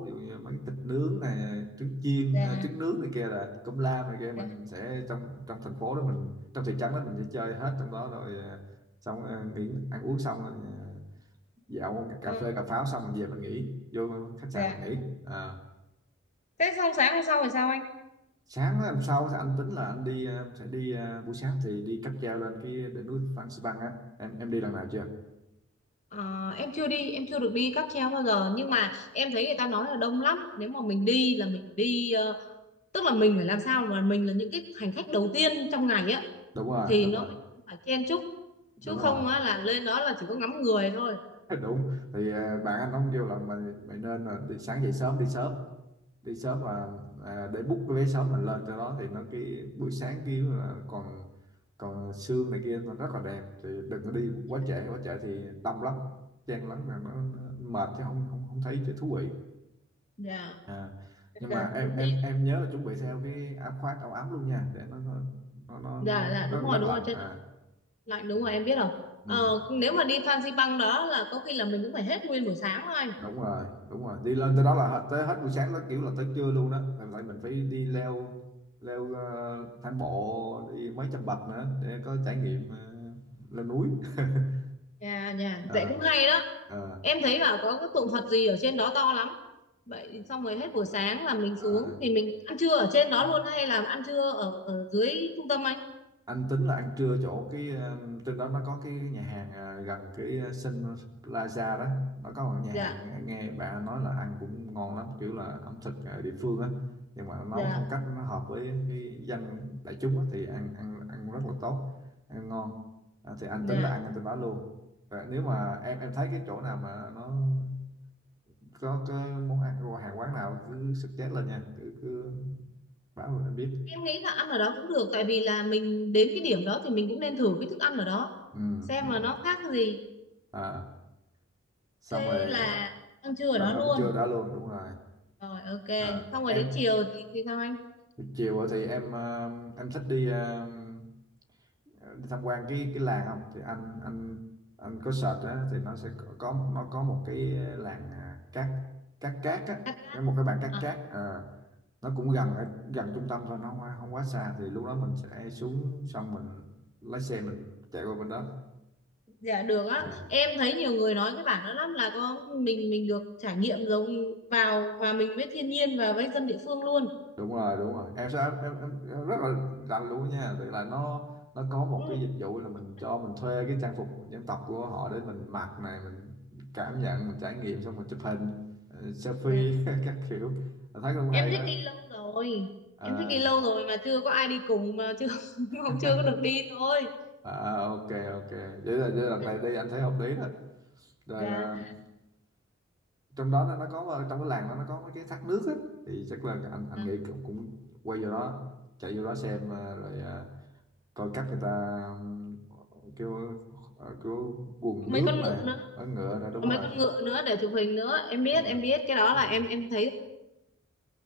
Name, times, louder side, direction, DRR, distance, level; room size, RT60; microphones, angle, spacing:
voice 1, 0.0-8.6 9.1-11.0 11.7-15.6 18.5-25.1 28.7-28.8 36.5-37.3 38.8-39.2 41.5-45.6 46.2-51.3 51.8-56.2 56.5-59.3 60.7-60.9 61.4-67.4 69.3-69.5 73.2-78.4 78.8-84.6 85.7-85.9 86.7-87.0 91.6-92.0 96.3-106.8 107.2-111.8 112.3-112.8 113.2-114.6 115.1-117.8 118.6-122.7 123.2-123.8 128.5-129.3 130.5-130.9 132.0-132.7 133.6-135.0 136.0-136.7 138.2-141.1 141.9-144.4 144.8-148.8 149.2-149.8 150.1-151.5 152.0-156.7 157.0-158.5 160.0-160.3 167.4-171.3 171.5-178.6 178.9-180.6 180.9-181.7 183.0-183.4 185.9-186.2 187.4-190.5 191.3-191.9 193.3-198.6 199.0-200.5 201.2-205.7 206.0-206.9 208.5-208.8 209.3-209.5, equal, 20° right, 4 dB, 3.7 m, -33 dB
voice 2, 2.3-2.7 4.4-4.5 12.3-12.4 14.5-14.7 16.6-17.8 26.1-32.5 32.9-36.2 36.9-37.3 37.7-38.2 38.8-41.2 60.2-60.6 61.5-62.1 66.0-67.0 68.1-68.9 69.3-73.1 85.0-86.4 87.0-89.3 89.9-95.8 102.7-102.9 107.5-107.8 113.6-113.9 123.9-128.3 128.9-130.0 132.1-132.9 133.2-134.1 135.4-137.8 150.1-150.2 150.7-150.8 159.4-167.1 172.0-172.2 179.5-179.6 181.3-182.7 183.0-187.1 191.4-191.7 205.1-205.7 206.6-210.1, left 3 dB, 35° left, 5 dB, 2.2 m, -28 dB
25.5 x 21.0 x 9.7 m, 0.88 s
head